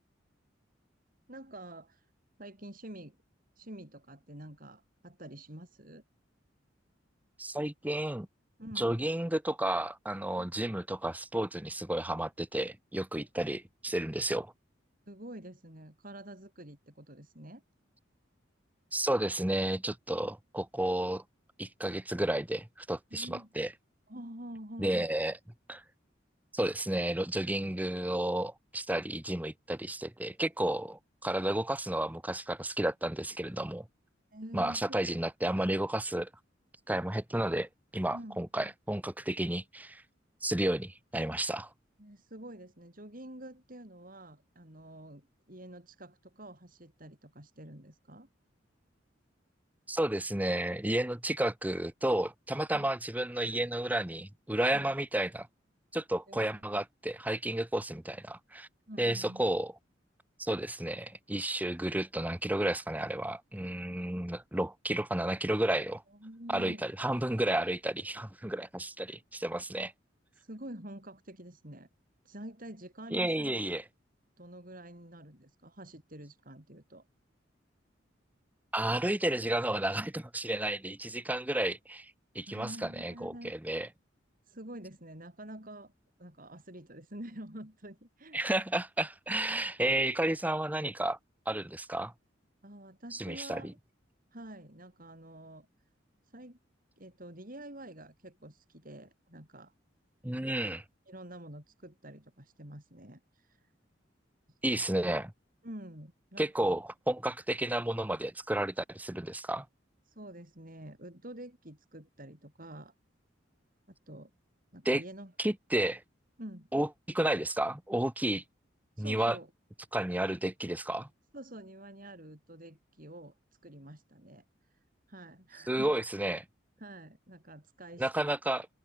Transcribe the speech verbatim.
なんか、最近趣味、趣味とかってなんかあったりします？最近、ジョうん。ギングとか、あの、ジムとかスポーツにすごいハマってて、よく行ったりしてるんですよ。すごいですね。体作りってことですね。そうですね。ちょっと、ここいっかげつぐらいで太ってしまっうん。て。はあはあはあ。で、そうですね。ロジョギングをしたり、ジム行ったりしてて、結構体動かすのは昔から好きだったんですけれども、えまあ、社ー、会人になってあんまり動かす機会も減ったので、今、うん。今回、本格的にするようになりました。ね、すごいですね。ジョギングっていうのは、あの、家の近くとかを走ったりとかしてるんですか？そうですね。家の近くと、たまたま自分の家の裏に、裏うん。山みたいな、ちょっと小山があって、ハイキングコースみたいな。うんうで、そんこを、そうですね。一周ぐるっと何キロぐらいですかね、あれは。うーん、ろっキロかななキロぐらいを歩いうん。たり、半分ぐらい歩いたり、半分ぐらい走ったりしてますね。すごい本格的ですね。大体時間いえにするといえいえ。どのぐらいになるんですか？走ってる時間っていうと。歩いてる時間の方が長いかもしれないんで、いちじかんぐらい行きますかね、合計で。すごいですね。なかなか、なんかアスリートですね。本当に。えー、ゆかりさんは何かあるんですか？あ、趣私は、味したり。はい、なんかあの、最、えっと、ディーアイワイ が結構好きで、なんか、うん。いろんなもの作ったりとかしてますね。いいですね。うん、なんか、結構本格的なものまで作られたりするんですか？そうですね。ウッドデッキ作ったりとか、あと、なんかデッ家の、キってうん、大きくないですか？大きい庭そうそう、とかにあるデッキですか？そうそう、庭にあるウッドデッキを作りましたね。はい。すごいですね。はい。なんか使いし、なかなか。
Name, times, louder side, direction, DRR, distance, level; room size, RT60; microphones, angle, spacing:
voice 1, 1.3-2.1 2.4-3.2 3.6-6.0 8.6-9.0 13.1-13.3 15.1-17.6 23.1-23.5 24.1-25.1 34.3-35.0 38.1-38.7 42.0-48.3 52.7-52.9 54.7-54.9 56.3-56.8 58.9-59.5 66.1-66.9 70.3-71.9 72.2-73.8 74.4-77.0 82.5-83.5 84.4-85.9 86.2-88.4 92.6-93.8 94.3-95.7 96.2-96.6 97.0-99.7 101.1-103.7 104.5-104.6 105.6-106.8 110.1-112.9 113.9-114.3 114.7-115.3 116.4-116.7 119.0-119.5 121.3-123.3 123.6-125.9 126.8-128.2, right 1 dB, 45° right, 7.4 m, -47 dB
voice 2, 7.4-8.3 8.8-14.5 18.9-21.2 21.6-23.7 24.8-25.3 25.7-25.8 26.5-33.9 34.5-36.3 36.9-40.0 40.4-41.7 49.9-55.5 55.9-58.7 59.0-59.7 60.4-66.0 66.5-69.9 73.1-73.8 78.7-82.1 82.3-83.9 88.3-91.2 91.5-92.1 93.1-93.7 100.2-100.8 104.6-105.3 106.4-109.7 114.8-115.0 115.4-116.0 116.7-118.4 119.0-119.4 119.9-121.1 125.7-126.4 128.0-128.7, right 1 dB, 10° right, 1.0 m, -32 dB
open air
head